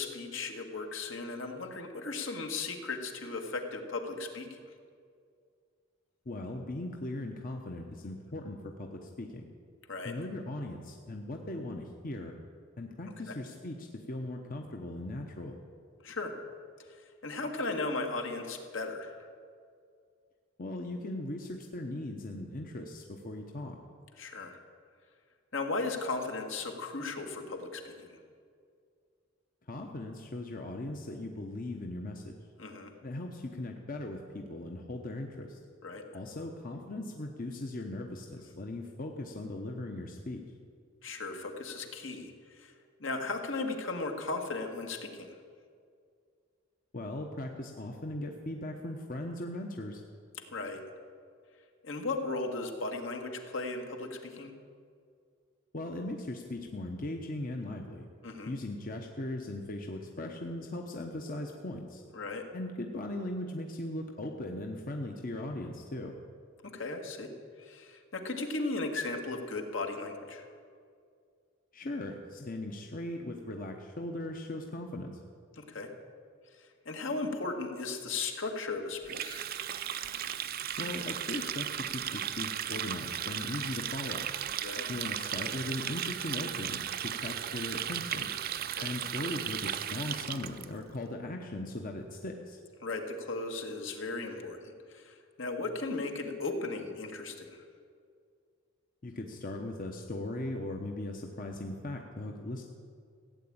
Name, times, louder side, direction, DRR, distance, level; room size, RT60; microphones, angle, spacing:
voice 1, 0.0-4.6 9.9-10.2 13.3-13.4 16.0-16.3 17.2-19.3 24.2-24.6 25.5-27.9 32.6-32.9 35.8-36.1 41.0-42.7 43.0-45.4 50.5-50.8 51.8-54.5 58.2-58.5 62.1-62.5 66.6-67.3 67.6-70.5 75.6-75.9 76.6-79.4 84.6-84.9 88.7-88.9 92.8-97.6, left 3 dB, 70° left, 4 dB, 1.7 m, -36 dB
voice 2, 6.3-9.5 10.0-12.3 12.8-15.6 20.6-23.8 29.7-32.4 33.0-35.6 36.1-40.4 46.9-50.0 55.7-58.1 58.5-62.0 62.5-66.1 71.7-75.2 80.8-84.2 84.9-88.3 88.8-92.6 99.0-102.6, left 1 dB, 45° left, 3 dB, 1.0 m, -39 dB
Water tap faucet, 79.1-90.6, right 10 dB, 50° right, 0.5 m, -36 dB
16.0 x 8.8 x 8.7 m, 2.2 s
head